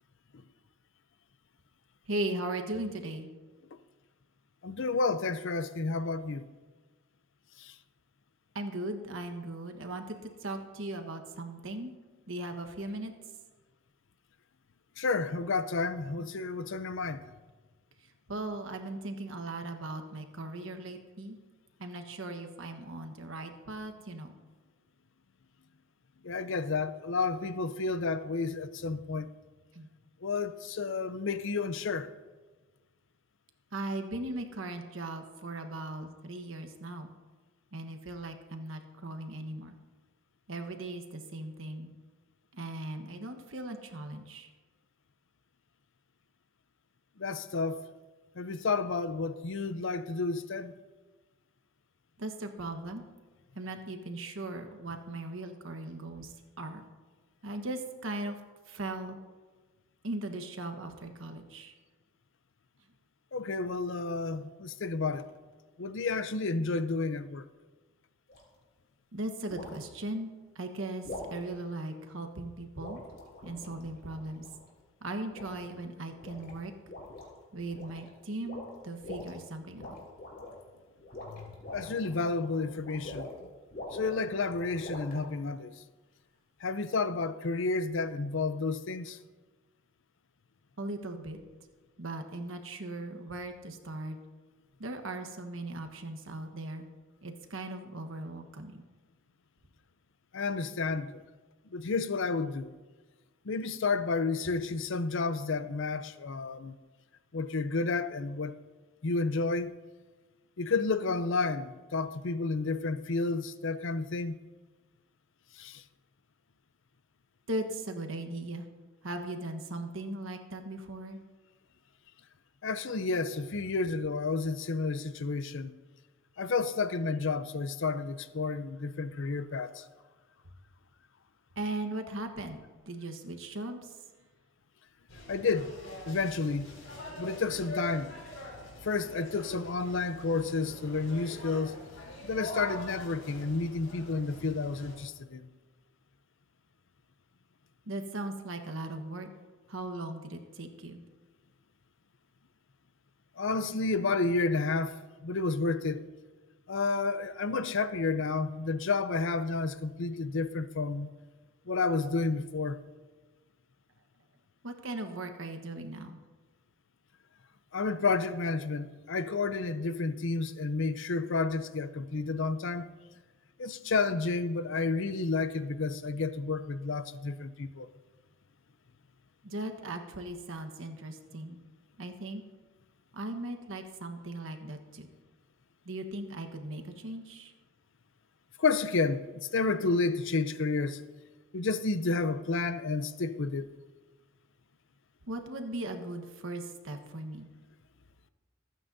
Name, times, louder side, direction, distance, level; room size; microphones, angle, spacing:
voice 1, 2.1-3.3 8.5-11.9 12.3-13.1 16.2-16.3 18.3-21.4 21.8-24.3 29.7-29.9 33.7-37.1 37.7-39.8 40.5-41.9 42.5-44.5 52.2-53.0 53.5-56.8 57.4-58.4 58.7-59.2 60.0-61.7 69.1-73.0 73.4-74.4 75.0-76.7 77.5-79.9 90.8-91.4 92.0-94.2 94.8-96.9 97.2-98.8 117.5-118.7 119.0-121.2 131.6-132.6 132.9-133.9 147.9-149.3 149.7-151.0 164.6-166.2 179.4-181.6 182.0-182.4 183.1-185.1 185.8-187.5 195.3-197.5, right 2 dB, 80° right, 1.3 m, -38 dB
voice 2, 4.6-6.5 7.6-7.7 15.0-17.2 26.2-29.3 30.2-32.1 47.2-47.9 48.4-50.8 63.3-65.3 65.8-67.5 81.2-83.5 83.9-85.7 86.6-89.2 100.3-101.2 101.7-102.7 103.4-106.7 107.3-108.6 109.0-109.7 110.6-114.4 115.5-115.8 122.6-125.7 126.4-129.8 135.3-135.7 136.0-136.7 137.2-138.2 138.8-141.8 142.2-145.5 153.4-155.0 155.2-156.1 156.7-161.1 161.7-162.8 167.7-172.9 173.6-177.9 188.6-191.0 191.5-193.8, left 4 dB, 65° left, 0.6 m, -31 dB
sound 1, 68.3-68.5 69.5-69.8 71.0-71.4 72.8-74.6 75.3-75.8 76.1-76.5 76.9-77.3 77.6-78.1 78.4-79.3 79.7-80.6 81.0-83.4 83.7-85.2, left 2 dB, 50° left, 3.2 m, -44 dB
Fast Food Restaurant, 135.1-145.0, left 1 dB, 90° left, 4.5 m, -44 dB
26.5 x 9.1 x 2.7 m
head